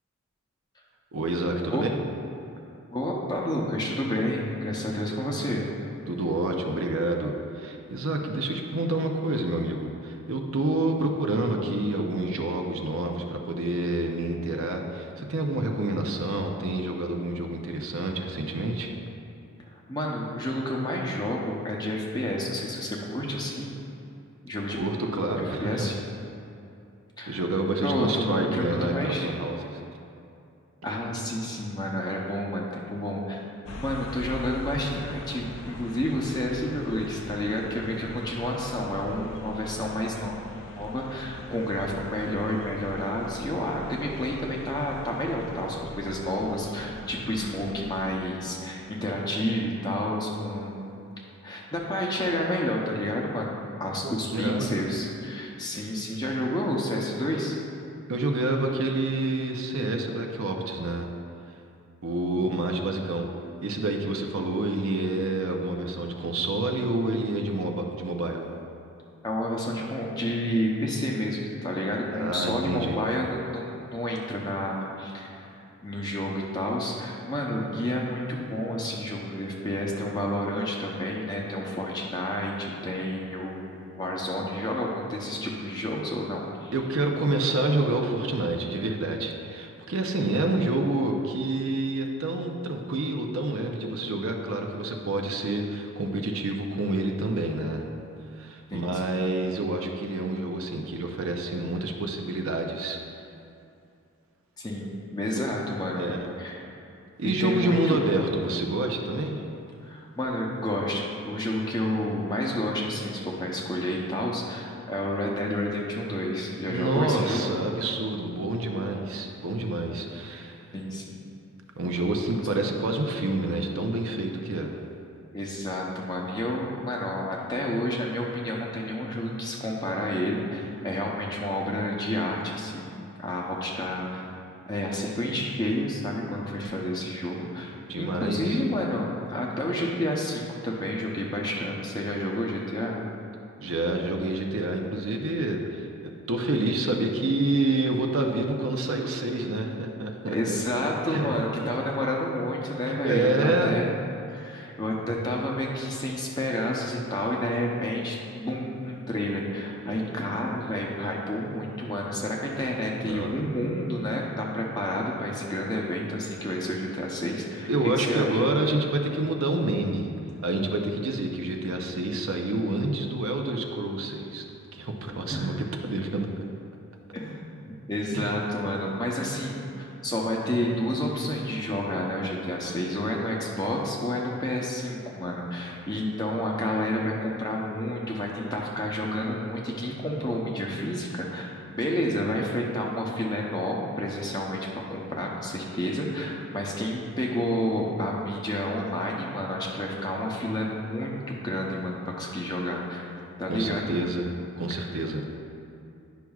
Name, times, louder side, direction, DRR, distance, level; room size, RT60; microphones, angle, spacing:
voice 1, 1.1-1.9 6.1-18.9 24.8-25.9 27.3-29.8 54.0-54.8 58.1-61.1 62.0-63.3 63.6-68.5 72.1-73.0 86.7-97.9 98.3-103.0 105.3-105.4 106.0-106.3 107.2-109.4 116.7-120.6 121.8-124.8 137.9-138.6 143.6-145.9 146.3-150.6 151.1-151.3 151.8-151.9 152.9-153.8 163.0-163.4 167.7-170.1 170.4-174.4 174.7-175.5 175.8-176.3 178.1-178.4 203.5-204.3 204.6-205.3, right 2 dB, 70° right, 3 dB, 0.6 m, -28 dB
voice 2, 2.9-5.7 19.6-23.8 24.4-24.8 25.4-25.9 27.2-27.4 27.8-29.3 30.8-33.5 33.8-40.4 40.8-50.9 51.4-57.6 69.2-86.7 98.7-99.0 104.6-106.0 106.4-106.6 107.4-108.0 109.8-117.5 120.7-121.2 125.3-134.3 134.6-143.0 150.3-153.9 154.3-168.4 175.1-175.6 177.1-203.9 204.7-204.8, left 1 dB, 20° left, -2 dB, 0.7 m, -30 dB
sound 1, 33.6-48.1, left 1 dB, 65° left, 0.5 m, -42 dB
10.5 x 6.0 x 2.3 m, 2.6 s
head